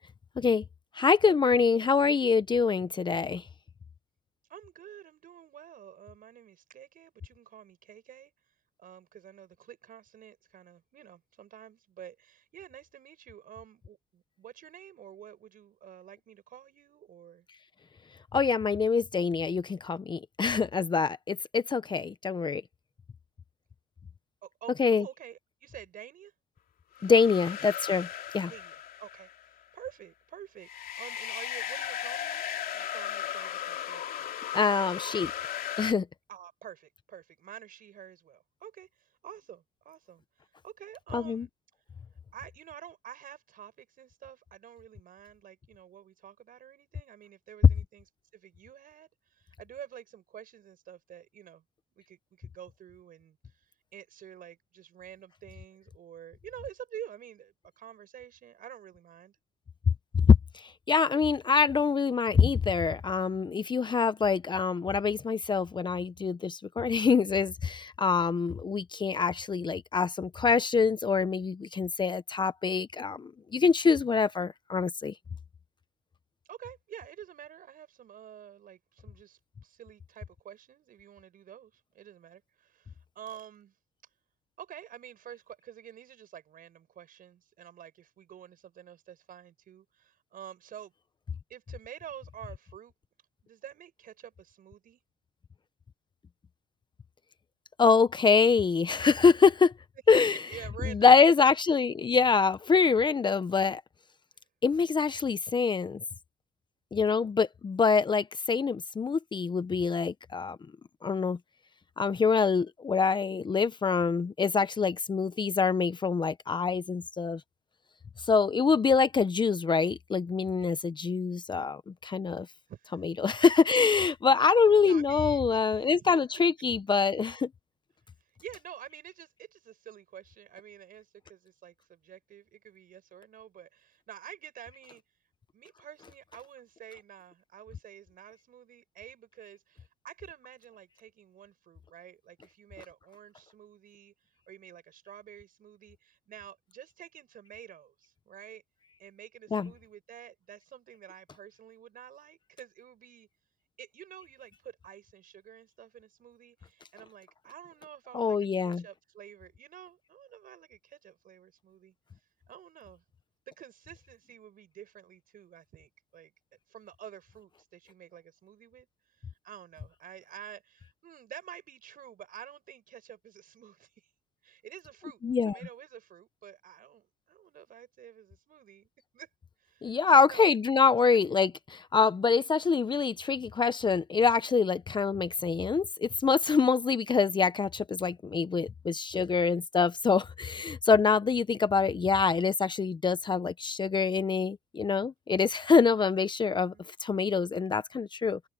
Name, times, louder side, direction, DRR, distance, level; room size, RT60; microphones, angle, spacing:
voice 1, 0.9-3.4 18.3-22.6 24.7-25.1 27.0-28.1 28.3-28.5 34.5-35.3 35.8-36.1 41.1-41.5 60.3-75.1 97.8-99.7 100.1-103.8 104.6-106.0 106.9-110.6 111.0-111.4 112.0-117.4 118.3-122.5 122.9-127.5 149.5-149.7 158.1-158.8 175.2-175.6 179.8-196.7 197.0-198.5, left 5 dB, 25° left, 0.9 m, -25 dB
voice 2, 4.5-8.3 8.8-17.5 24.4-26.3 27.3-27.6 28.5-34.3 36.3-40.2 40.6-41.5 42.3-51.6 52.0-59.4 76.5-83.7 84.6-90.9 91.5-92.9 93.4-95.0 100.5-101.1 122.7-123.0 124.8-126.2 126.6-126.7 128.2-135.0 135.5-144.1 144.5-148.6 149.0-153.3 153.8-161.9 162.5-163.0 163.5-166.3 166.7-174.1 174.4-179.3 179.6-180.5 196.5-196.9, right 10 dB, 55° right, 7.1 m, -49 dB
sound 1, 27.0-29.5 30.6-35.9, left 10 dB, 60° left, 2.9 m, -36 dB
open air
cardioid pair, 110°, 17 cm